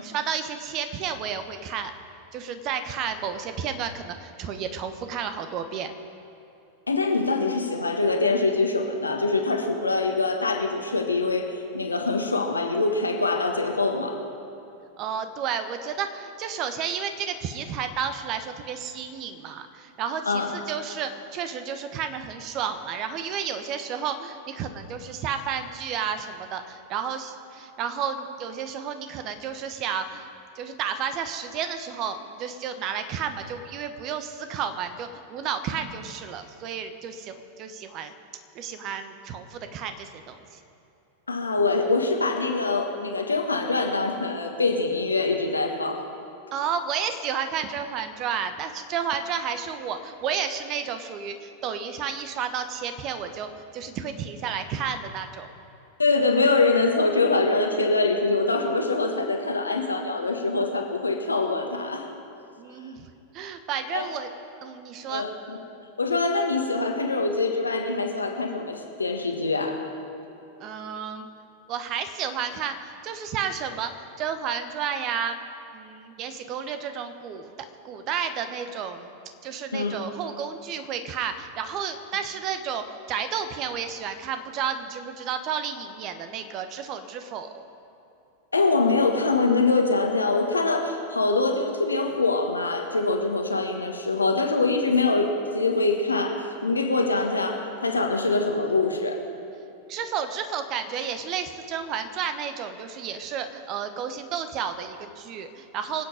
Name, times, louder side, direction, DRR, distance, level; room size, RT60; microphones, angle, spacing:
voice 1, 0.0-1.9 2.3-5.9 15.0-30.3 30.5-38.1 38.5-40.4 46.5-55.5 62.6-64.3 64.6-65.3 70.6-71.3 71.7-73.9 74.2-75.4 75.7-77.5 77.8-79.1 79.4-87.6 99.9-106.0, right 7 dB, 35° right, 9 dB, 1.1 m, -32 dB
voice 2, 6.9-11.5 11.7-14.1 20.2-20.5 41.3-46.0 56.0-62.1 63.9-64.1 65.1-65.6 66.0-69.8 79.7-80.0 88.5-99.2, left 3 dB, 80° left, 3 dB, 1.6 m, -24 dB
25.0 x 8.5 x 5.0 m, 2.8 s
figure-of-eight pair, 90°, 0 cm